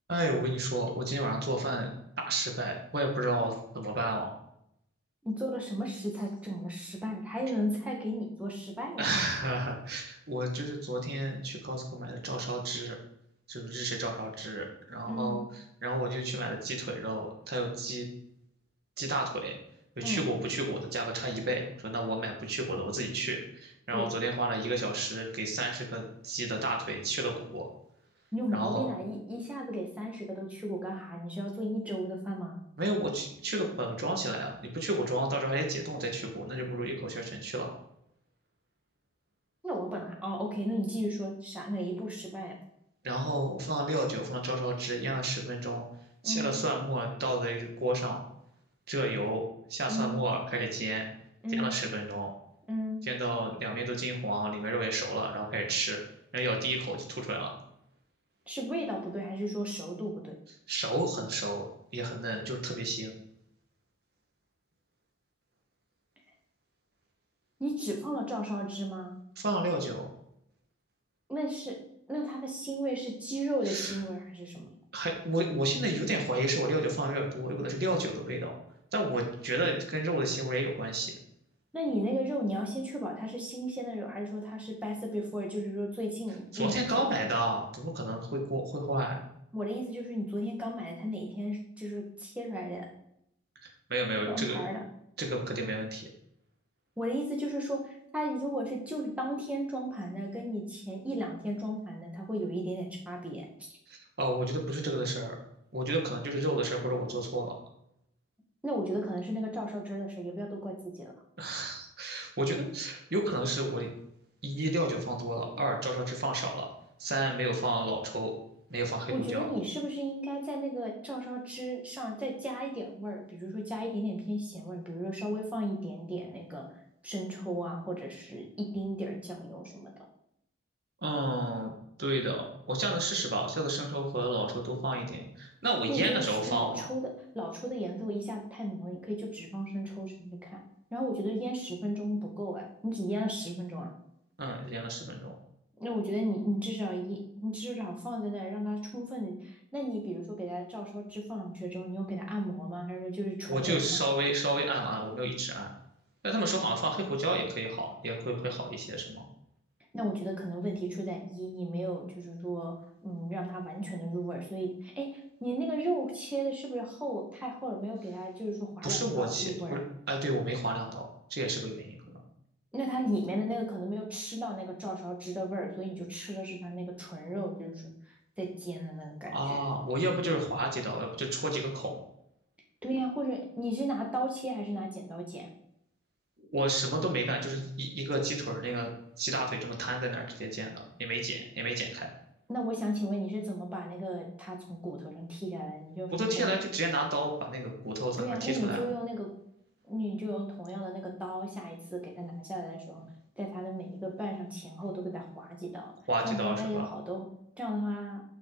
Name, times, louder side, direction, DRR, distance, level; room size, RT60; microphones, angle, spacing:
voice 1, 0.1-1.9 2.2-4.3 9.0-13.0 13.5-18.1 19.0-19.6 20.0-27.7 28.5-28.9 32.8-37.7 43.0-45.8 46.2-48.2 48.9-49.4 49.7-51.1 51.6-52.3 53.0-56.0 56.3-57.5 60.7-63.1 69.4-70.0 73.7-74.0 74.9-78.5 78.9-81.2 86.5-89.2 93.9-94.6 95.2-96.1 103.9-105.4 105.7-107.5 111.4-113.9 114.4-116.7 117.0-118.3 118.7-119.4 131.0-131.7 132.0-136.9 144.4-145.3 153.5-155.7 156.2-159.2 168.8-169.8 170.1-171.0 171.3-172.0 179.3-182.0 186.5-188.9 189.2-192.1 196.1-198.8 206.1-206.8, right 1 dB, 55° right, 2 dB, 2.2 m, -32 dB
voice 2, 5.2-9.1 15.1-15.4 20.0-20.2 23.9-24.1 28.3-32.6 39.6-42.6 46.2-46.6 49.9-50.2 51.4-51.8 52.7-53.0 58.5-60.4 67.6-69.2 71.3-71.8 72.1-74.7 81.7-87.1 89.5-92.9 94.3-94.8 97.0-103.5 108.6-111.1 119.1-126.7 127.0-129.9 135.9-140.6 140.9-143.9 145.8-154.0 159.9-162.8 163.0-169.8 172.7-179.6 182.8-185.5 192.5-196.6 198.2-199.3 199.9-203.1 203.4-205.9 206.2-207.2 207.6-208.2, equal, 5° right, -1 dB, 2.2 m, -35 dB
11.0 x 6.2 x 5.1 m, 0.74 s
head